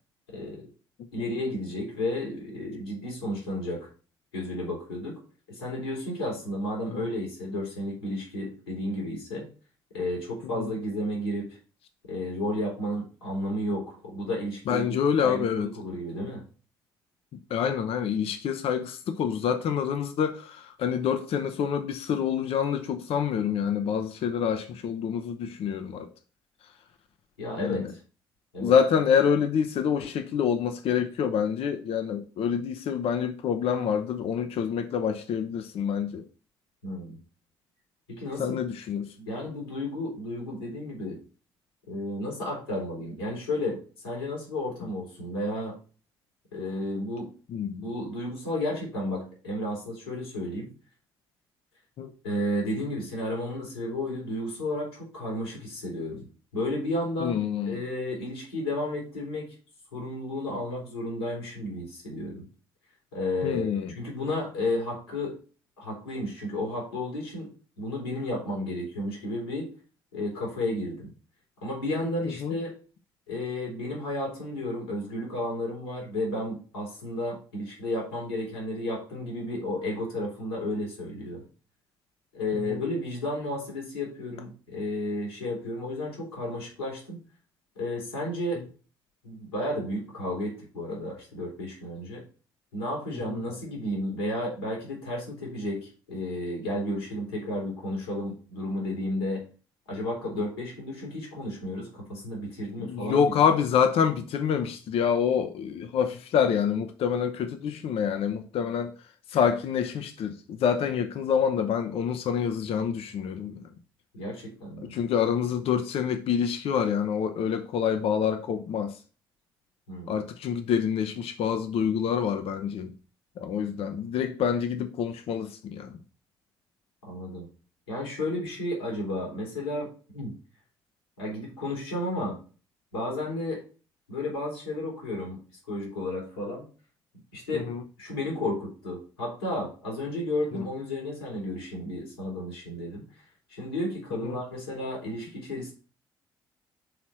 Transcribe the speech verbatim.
e, ileriye gidecek ve e, ciddi sonuçlanacak gözüyle bakıyorduk. E sen de diyorsun ki aslında madem öyleyse, dört senelik bir ilişki dediğin gibi ise e, çok Hı hı. fazla gizeme girip e, rol yapmanın anlamı yok. Bu da ilişkiye Bence öyle abi, saygısızlık evet. olur gibi değil mi? E, aynen aynen, ilişkiye saygısızlık olur. Zaten aranızda hani dört sene sonra bir sır olacağını da çok sanmıyorum yani. Bazı şeyleri aşmış olduğunuzu düşünüyorum artık. Ya Yani evet. Evet. zaten eğer öyle değilse de o şekilde olması gerekiyor bence. Yani öyle değilse bence bir problem vardır. Onu çözmekle başlayabilirsin bence. Hmm. Peki Sen nasıl, ne düşünüyorsun? yani bu duygu, duygu dediğim gibi e, nasıl aktarmalıyım? Yani şöyle, sence nasıl bir ortam olsun veya e, bu Hmm. bu duygusal gerçekten bak Emre aslında şöyle söyleyeyim. E, dediğim gibi seni aramamın da sebebi oydu. Duygusal olarak çok karmaşık hissediyorum. Böyle bir yandan Hmm. e, ilişkiyi devam ettirmek sorumluluğunu almak zorundaymışım gibi hissediyorum. E, Hmm. Çünkü buna e, hakkı haklıymış. Çünkü o haklı olduğu için bunu benim yapmam gerekiyormuş gibi bir e, kafaya girdim. Ama bir yandan Hı hı. işte e, benim hayatım diyorum, özgürlük alanlarım var ve ben aslında ilişkide yapmam gerekenleri yaptım gibi bir o ego tarafında öyle söylüyor. Hı E, hı. Böyle vicdan muhasebesi yapıyorum, e, şey yapıyorum. O yüzden çok karmaşıklaştım. E, sence bayağı da büyük bir kavga ettik bu arada işte dört beş gün önce. Ne Hı yapacağım, hı. nasıl gideyim veya belki de ters mi tepecek, e, gel görüşelim tekrar bir konuşalım durumu dediğimde acaba dört beş gündür çünkü hiç konuşmuyoruz kafasında bitirdi mi falan Yok abi, diyorsun. zaten bitirmemiştir ya, o e, hafifler yani, muhtemelen kötü düşünme yani, muhtemelen sakinleşmiştir. Zaten yakın zamanda ben onun sana yazacağını düşünüyorum yani. Gerçekten mi? Çünkü aranızda dört senelik bir ilişki var yani, o öyle kolay bağlar kopmaz. Hmm. Artık çünkü derinleşmiş bazı duygular var bence. Ya o yüzden direkt bence gidip konuşmalısın yani. Anladım. Yani şöyle bir şey acaba mesela ya gidip konuşacağım ama bazen de böyle bazı şeyler okuyorum psikolojik olarak falan. Hı İşte hı. şu beni korkuttu. Hatta az önce gördüm, Hı onun üzerine seninle görüşeyim bir sana danışayım dedim. Şimdi diyor ki hı. kadınlar mesela ilişki içerisinde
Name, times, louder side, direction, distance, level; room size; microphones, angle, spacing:
voice 1, 0.3-0.7 1.1-3.9 4.3-5.2 5.5-9.5 9.9-11.6 12.1-14.9 15.2-16.4 27.4-28.0 28.5-28.7 36.8-37.2 38.1-38.6 39.2-41.2 41.9-45.8 46.5-47.3 47.8-50.7 52.2-56.2 56.5-57.4 57.7-59.5 59.9-62.5 63.1-65.4 65.8-67.5 67.8-69.7 70.1-71.1 71.6-72.7 73.3-81.4 82.3-87.2 87.7-88.6 89.2-92.2 92.7-99.4 99.9-103.5 114.1-114.9 119.9-120.1 127.0-127.4 127.9-130.3 131.2-132.4 132.9-133.6 134.1-135.4 135.7-136.7 137.3-137.7 138.0-143.2 143.5-145.7, left 1 dB, 85° left, 3.0 m, -32 dB
voice 2, 14.7-15.7 17.5-26.1 27.6-27.9 28.6-36.2 38.4-39.1 47.5-47.8 52.0-52.1 57.2-57.8 63.4-63.9 72.4-72.5 82.7-82.8 93.3-93.4 102.8-108.9 109.3-113.7 114.8-118.9 120.1-122.9 123.4-126.0 137.5-137.8 144.2-144.4, left 7 dB, 55° left, 0.7 m, -27 dB
5.9 x 4.1 x 6.2 m
figure-of-eight pair, 50°, 12 cm